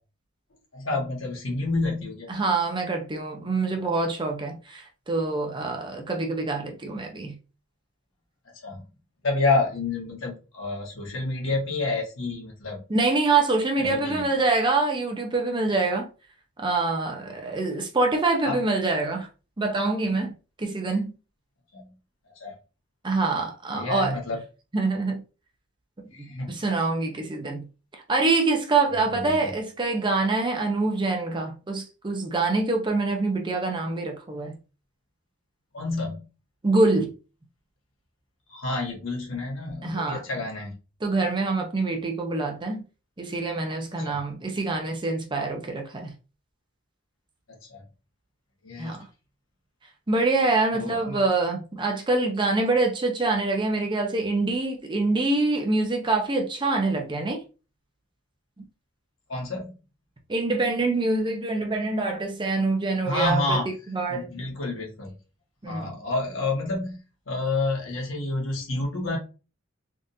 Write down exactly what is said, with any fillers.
अच्छा, आप मतलब सिंगिंग भी करती हो क्या? हाँ, मैं करती हूँ, मुझे बहुत शौक है। तो अ, कभी-कभी गा लेती हूँ मैं भी। अच्छा, मतलब या इन मतलब अ, सोशल मीडिया पे या ऐसी मतलब नहीं, नहीं, हाँ, सोशल मीडिया पे भी डायरेक्टली? मिल जाएगा, यूट्यूब पे भी मिल जाएगा, अ, स्पॉटिफ़ाई पे भी आप मिल जाएगा। बताऊँगी मैं किसी दिन। अच्छा, अच्छा, हाँ, अ, बढ़िया है और मतलब। सुनाऊंगी किसी दिन। अरे ये किसका आ, बिल्कुल पता है, बिल्कुल। इसका एक गाना है अनूप जैन का, उस उस गाने के ऊपर मैंने अपनी बिटिया का नाम भी रखा हुआ है। कौन सा? गुल। हाँ, ये गुल सुना है ना, वो भी हाँ, अच्छा गाना है। तो घर में हम अपनी बेटी को बुलाते हैं, इसीलिए मैंने उसका अच्छा, नाम इसी गाने से इंस्पायर होके रखा है। अच्छा, बढ़िया है। हाँ, बढ़िया है यार, तो मतलब अम, अ, आजकल गाने बड़े अच्छे अच्छे आने लगे हैं, मेरे ख्याल से इंडी इंडी म्यूजिक काफी अच्छा आने लग गया नहीं? कौन सा? इंडिपेंडेंट म्यूजिक, जो इंडिपेंडेंट आर्टिस्ट है, अनूप जैन हो हाँ गया, हाँ, प्रतीक कुहाड़। बिल्कुल बिल्कुल। हाँ, हम्म। और, और मतलब अ, जैसे ये जो सी ओ टू गाना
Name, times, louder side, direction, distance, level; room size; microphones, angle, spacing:
voice 1, 0.7-2.3 8.4-8.8 9.2-12.8 13.8-14.2 18.4-18.6 21.7-21.9 22.4-22.6 23.7-24.4 26.1-26.6 29.0-29.5 35.7-36.2 38.5-40.7 43.9-44.2 47.5-47.8 48.6-49.0 50.7-51.2 59.3-59.7 63.0-63.7 64.1-65.1 65.6-67.0 67.3-69.2, left 3 dB, 70° left, 1.3 m, -29 dB
voice 2, 2.3-7.4 12.9-16.1 16.6-19.3 19.6-21.1 23.0-24.2 24.7-25.2 26.5-27.6 28.1-34.6 36.6-37.1 39.8-40.2 41.0-42.8 43.2-46.1 48.8-49.0 50.1-57.4 60.3-63.6 63.9-64.2 65.6-65.9, right 3 dB, 20° right, 0.5 m, -25 dB
3.5 x 2.5 x 2.6 m
head